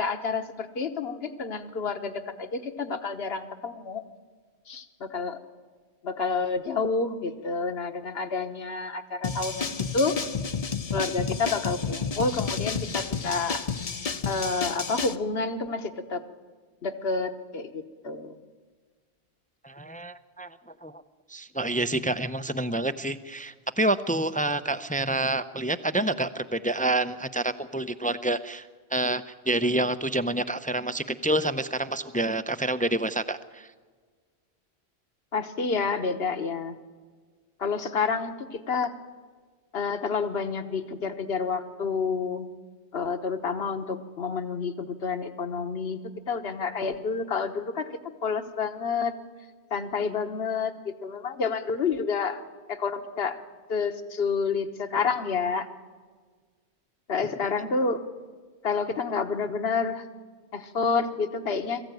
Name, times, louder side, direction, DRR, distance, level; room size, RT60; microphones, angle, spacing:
voice 1, 0.0-4.0 4.7-5.4 6.0-10.2 10.9-13.6 14.3-16.2 16.8-18.4 35.3-36.8 37.6-38.9 39.7-42.5 42.9-46.0 46.3-47.9 48.2-49.1 49.7-52.4 52.7-53.4 53.7-55.7 57.1-58.0 58.6-60.0 60.5-61.8, left 4 dB, 70° left, 8 dB, 1.4 m, -29 dB
sound 1, 9.2-15.2, left 5 dB, 40° left, 0.8 m, -31 dB
voice 2, 19.6-20.5 20.8-21.0 21.3-33.7, right 1 dB, 10° left, 12 dB, 0.4 m, -28 dB
22.5 x 15.0 x 9.1 m, 1.5 s
omnidirectional pair, 1.1 m